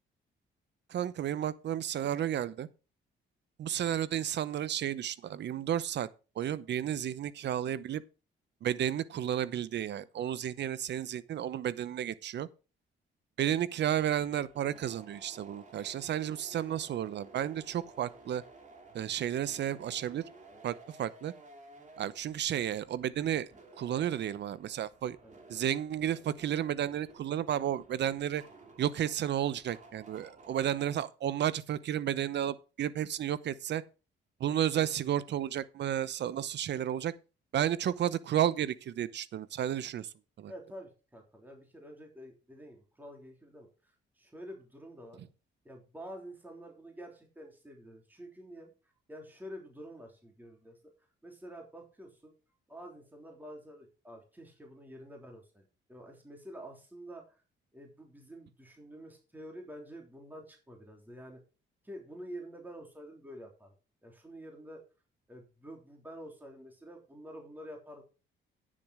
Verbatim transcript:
Kanka benim aklıma bir senaryo geldi. Bu senaryoda insanların şeyi düşün abi. yirmi dört saat boyu birinin zihnini kiralayabilip bedenini kullanabildiği yani. Onun zihni yerine senin zihnin onun bedenine geçiyor. Bedenini kiraya verenler para kazanıyor işte bunun karşılığında. Sence bu sistem nasıl olurdu abi? Bence çok farklı e, şeylere sebep açabilir. Farklı farklı. Abi çünkü şey yani o bedeni kullanıyor da diyelim abi. Mesela fa- zengin gidip fakirlerin bedenlerini kullanıp abi o bedenleri yok etse ne olacak yani? O bedenleri mesela onlarca fakirin bedenini alıp girip hepsini yok etse bununla özel sigorta olacak mı? Sa- Nasıl şeyler olacak? Bence çok fazla kural gerekir diye düşünüyorum. Sen ne düşünüyorsun bu konu Evet hakkında? tabii ki kankam. Ya bir kere öncelikle dediğim gibi kural gerekir ama şöyle bir durum da var. Ya bazı insanlar bunu gerçekten isteyebilir. Çünkü niye? Ya şöyle bir durum var şimdi görüntüsü. Mesela bakıyorsun bazı insanlar bazı insanlar abi keşke bunun yerine ben olsaydım. Ya as- mesela aslında e, bu bizim düşündüğümüz teori bence bundan çıkma biraz da. Yani ki bunun yerinde ben olsaydım böyle yapardım. Ya şunun yerinde e, bu, bu ben olsaydım mesela bunları bunları yapardım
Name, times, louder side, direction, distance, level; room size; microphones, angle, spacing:
voice 1, 0.9-2.7 3.6-6.1 6.4-8.0 8.6-12.5 13.4-18.4 18.9-20.2 20.6-21.3 22.0-23.5 23.8-25.2 25.5-28.4 28.8-33.8 34.4-37.1 37.5-40.1 40.4-40.5, right 10 dB, 60° right, 0.8 m, -32 dB
sound 1, 13.9-31.0, right 3 dB, 40° right, 2.8 m, -56 dB
voice 2, 40.5-45.2 45.6-48.7 49.1-50.8 51.2-52.3 52.7-57.4 57.7-61.4 61.8-63.7 64.0-64.8 65.3-68.0, equal, 10° right, 3.2 m, -48 dB
9.9 x 7.4 x 4.8 m
cardioid pair, 90°, 20 cm